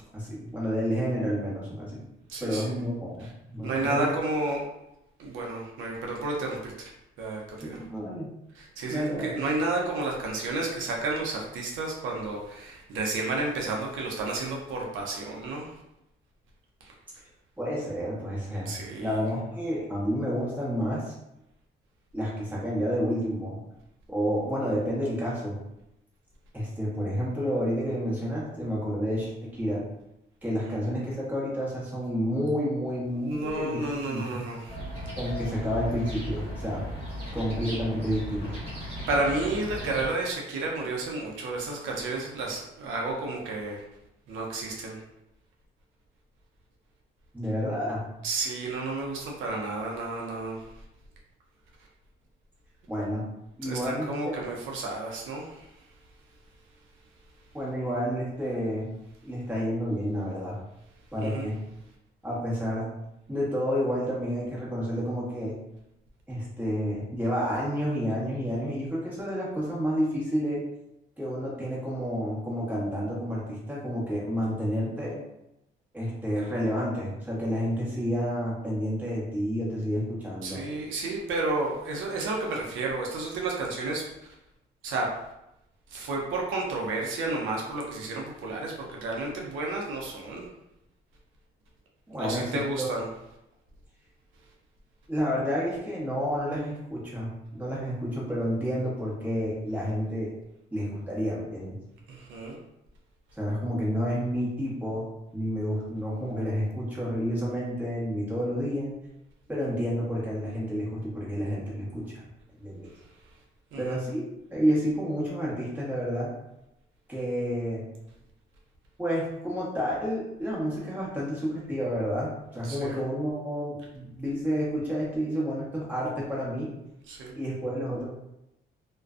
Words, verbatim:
Así, bueno, del género al menos, así. Pero es muy poco. No hay nada como, bueno, no hay, perdón por interrumpirte, uh, sí, sí, que no hay nada como las canciones que sacan los artistas cuando recién van empezando, que lo están haciendo por pasión, ¿no? Puede ser, puede ser. Sí. La verdad es que a mí me gustan más las que sacan ya de último. O, bueno, depende del caso. Este, por ejemplo, ahorita que lo mencionaste, me acordé de Shakira, que las canciones que saca ahorita, o sea, son muy, muy, muy... No, no, no, no, no. Como que sacaba al principio, o sea, completamente distinto. Para mí, la carrera de Shakira murió hace mucho. Esas canciones las hago como que no existen. ¿De verdad? Sí, no, no me gustan para nada, nada, nada. Bueno, están igual, como que muy forzadas, ¿no? Bueno, igual este, le está yendo bien, la verdad. Para uh-huh. que, a pesar de todo, igual también hay que reconocerle como que este, lleva años y años y años. Y yo creo que eso es de las cosas más difíciles que uno tiene como, como cantante, como artista, como que mantenerte este, relevante. O sea, que la gente siga pendiente de ti o te siga escuchando. Sí, sí, pero eso, eso es a lo que me refiero. Estas últimas canciones, o sea, fue por controversia nomás, por lo que se hicieron populares, porque realmente buenas no son. Bueno, ¿o si te gustan? La verdad es que no, no las escucho, no las escucho, pero entiendo por qué la gente les gustaría, ¿entiendes? Uh-huh. O sea, es como que no es mi tipo, ni me gusta, no como que les escucho religiosamente, ni todos los días, pero entiendo por qué a la gente les gusta y por qué la gente les escucha, ¿entiendes? Pero así, y así con muchos artistas, la verdad, que, pues, como tal, la música es bastante subjetiva, ¿verdad? O sea, sí. Como que uno dice, escucha esto y dice, bueno, esto es arte para mí, sí. Y después lo otro.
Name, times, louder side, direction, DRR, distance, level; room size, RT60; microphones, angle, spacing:
voice 1, 0.1-2.0 2.4-4.1 7.6-8.3 8.9-9.3 17.6-18.7 19.0-21.1 22.1-23.6 24.1-25.6 26.5-29.8 30.4-33.8 34.1-34.4 35.2-36.8 37.3-38.6 47.3-48.0 52.9-53.2 53.6-54.3 57.5-58.9 59.2-60.6 61.1-61.6 62.2-62.9 63.3-65.5 66.3-70.6 71.2-75.2 75.9-80.7 92.1-92.9 95.1-100.3 100.7-101.8 103.3-105.1 105.3-108.9 109.5-112.2 112.6-112.9 113.8-114.2 114.5-116.3 117.1-117.9 119.0-126.7 127.3-128.0, equal, 10° right, -7 dB, 1.0 m, -30 dB
voice 2, 2.3-2.8 3.2-3.3 3.6-4.6 5.2-6.9 7.2-7.8 8.5-15.7 16.8-16.9 18.7-19.2 33.1-34.8 37.2-37.3 39.1-43.8 44.3-45.0 48.2-50.6 53.6-55.7 61.2-61.5 80.4-84.1 84.8-85.2 85.9-90.5 92.2-93.1 102.1-102.6 113.7-114.0 122.7-123.0 127.1-127.3, right 2 dB, 85° right, -1 dB, 0.5 m, -31 dB
sound 1, 34.7-40.1, equal, 30° right, 1.5 m, -36 dB
2.4 x 2.2 x 2.4 m, 0.87 s
cardioid pair, 90°, 20 cm